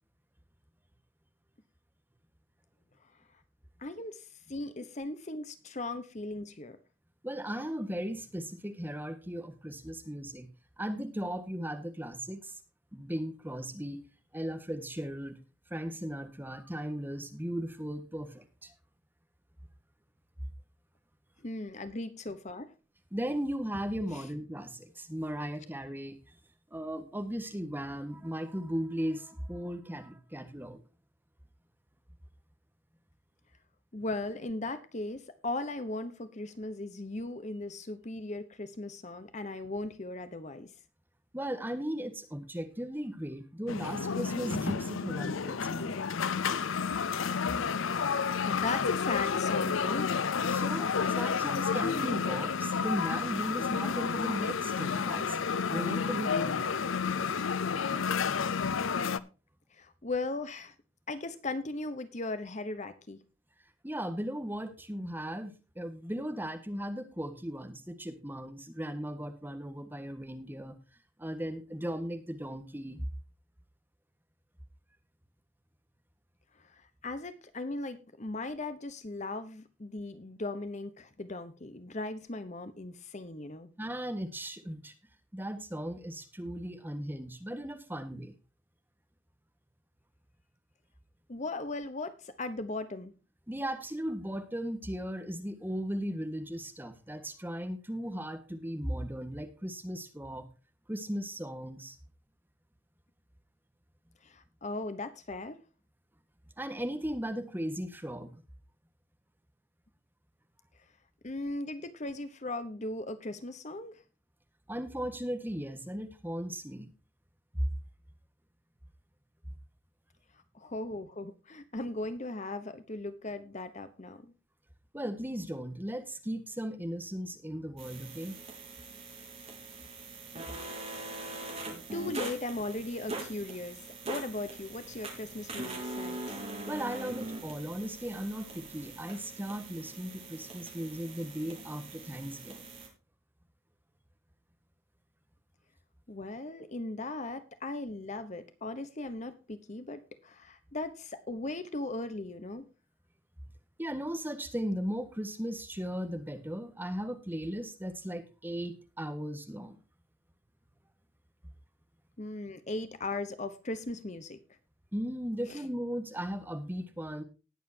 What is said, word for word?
I am see- sensing strong feelings here. Well, I have a very specific hierarchy of Christmas music. At the top, you have the classics: Bing Crosby, Ella Fitzgerald, Frank Sinatra, timeless, beautiful, perfect. Hmm, agreed so far. Then you have your modern classics: Mariah Carey, uh, obviously Wham, Michael Bublé's whole cat- catalog. Well, in that case, all I want for Christmas is you in the superior Christmas song, and I won't hear otherwise. Well, I mean, it's objectively great, though Last Christmas gives it a run for its money. That's a sad song. So, aside from stacking box, the man who is not into the next thing has really the feeling. Well, I guess continue with your hierarchy. Yeah, below what you have, uh, below that you have the quirky ones, the chipmunks, Grandma Got Run Over by a Reindeer, uh, then Dominic the Donkey. As it, I mean, like, my dad just love the Dominic the donkey. Drives my mom insane, you know. And it should. That song is truly unhinged, but in a fun way. What, well, what's at the bottom? The absolute bottom tier is the overly religious stuff that's trying too hard to be modern, like Christmas rock, Christmas songs, Oh, that's fair. and anything but the crazy frog. Mm, did the Crazy Frog do a Christmas song? Unfortunately, yes, and it haunts me. Oh, I'm going to have to look at that up now. Well, please don't. Let's keep some innocence in the world, okay? Too late, I'm already uh, curious. What about you? What's your Christmas music style? Well, I love it all. Honestly, I'm not picky. I start listening to Christmas music the day after Thanksgiving. Well, in that, I love it. Honestly, I'm not picky, but that's way too early, you know. Yeah, no such thing. The more Christmas cheer, the better. I have a playlist that's like eight hours long. Hmm, eight hours of Christmas music. Mm, different moods. I have upbeat ones,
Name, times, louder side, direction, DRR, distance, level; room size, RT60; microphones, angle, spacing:
voice 1, 3.8-6.8 21.4-22.7 24.1-24.3 33.9-40.7 48.0-50.1 59.7-60.7 61.1-63.2 76.6-83.7 91.3-93.1 104.2-105.6 111.2-114.0 120.5-124.3 131.9-133.8 134.1-136.4 146.1-152.7 162.2-164.4 165.5-165.6, left 2 dB, 35° left, 11 dB, 0.9 m, -38 dB
voice 2, 7.2-10.5 10.8-12.6 12.9-14.0 14.3-15.4 15.7-18.7 23.1-26.1 26.7-30.8 41.3-46.0 50.5-55.4 55.7-56.8 63.8-70.8 71.2-73.1 83.8-84.9 85.3-88.3 93.5-100.5 100.9-102.0 106.6-108.4 114.7-116.9 117.5-117.7 124.9-128.4 136.7-142.7 153.8-159.7 164.9-167.2, equal, 10° right, 7 dB, 1.4 m, -37 dB
sound 1, 43.7-59.2, left 6 dB, 80° left, 0.6 m, -30 dB
sound 2, 127.8-142.9, right 2 dB, 30° right, 4.0 m, -42 dB
19.5 x 7.4 x 2.8 m, 0.32 s
head